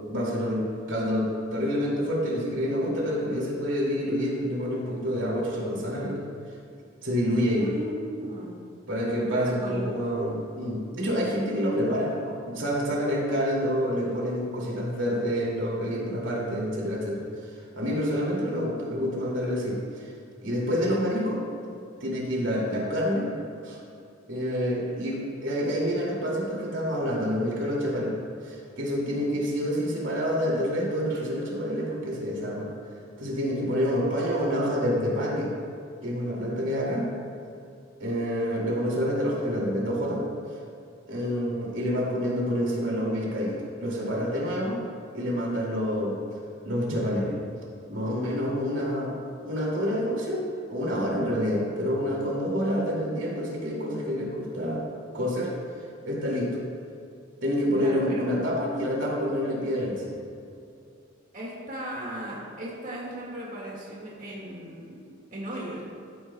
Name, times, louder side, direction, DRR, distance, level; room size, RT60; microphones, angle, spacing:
voice 1, 0.1-6.2 7.0-7.7 8.9-20.1 20.4-21.4 22.0-23.8 24.3-32.7 33.2-35.5 36.0-37.1 38.0-40.2 41.1-44.8 45.1-46.2 46.6-47.4 47.9-54.8 55.1-55.5 56.1-56.6 57.4-60.2, equal, 85° right, -3 dB, 2.3 m, -28 dB
voice 2, 7.5-8.6 9.3-9.9 57.8-58.2 61.3-65.0 65.3-65.8, right 1 dB, 45° right, -4 dB, 1.8 m, -37 dB
14.0 x 9.4 x 2.2 m, 2.5 s
head